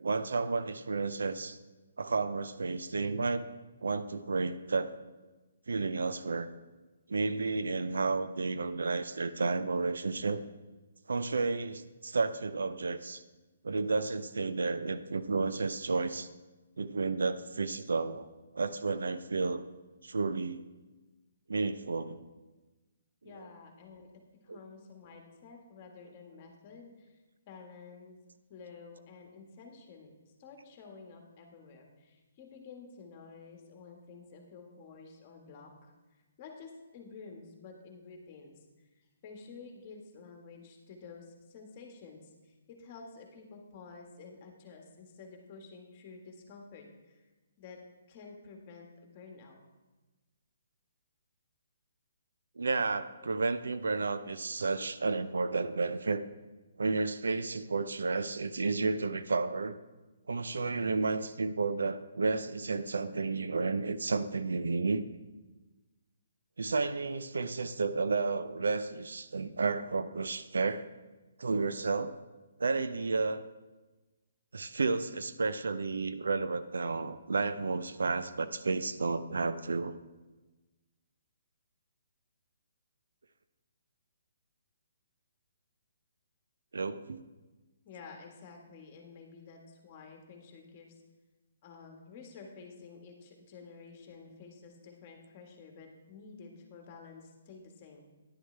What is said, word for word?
when someone experiences a calmer space, they might want to create that feeling elsewhere. Maybe in how they organize their time or relationship. Feng Shui starts with objects, but it doesn't stay there. It influences choice between that physical. That's when I feel truly meaningful. Yeah, and it becomes a mindset rather than method. Balance, flow, and intention start showing up everywhere. You begin to notice when things feel forced or blocked, not just in rooms but in routines. Feng Shui gives language to those sensations. It helps people pause and adjust instead of pushing through discomfort that can prevent burnout. Yeah, preventing burnout is such an important benefit. When your space supports rest, it's easier to recover. Feng Shui reminds people that rest isn't something you earn, it's something you need. Designing spaces that allow rest is an act of respect to yourself. That idea feels especially relevant now. Life moves fast, but space don't have to. Nope. Yeah, exactly. And maybe that's why Feng Shui keeps uh, resurfacing. Each generation faces different pressure, but needed for balance stay the same.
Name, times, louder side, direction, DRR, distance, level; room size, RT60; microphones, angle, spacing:
voice 1, 0.0-1.6 2.0-3.5 3.8-5.0 5.7-6.5 7.1-10.4 11.1-13.2 13.6-16.3 16.8-18.3 18.5-19.6 20.0-20.6 21.5-22.2 24.5-24.6 52.6-56.2 56.8-59.8 60.3-65.0 66.6-70.8 71.4-72.2 72.6-73.4 74.5-80.0 86.7-87.2, right 4 dB, 85° right, 13 dB, 0.5 m, -32 dB
voice 2, 23.2-24.1 24.4-28.2 28.5-47.3 47.6-47.8 48.1-49.6 53.2-53.3 87.8-91.0 91.6-98.1, left 4 dB, 35° left, 2 dB, 1.5 m, -51 dB
10.5 x 7.9 x 3.3 m, 1.2 s
hypercardioid pair, 150°, 0 cm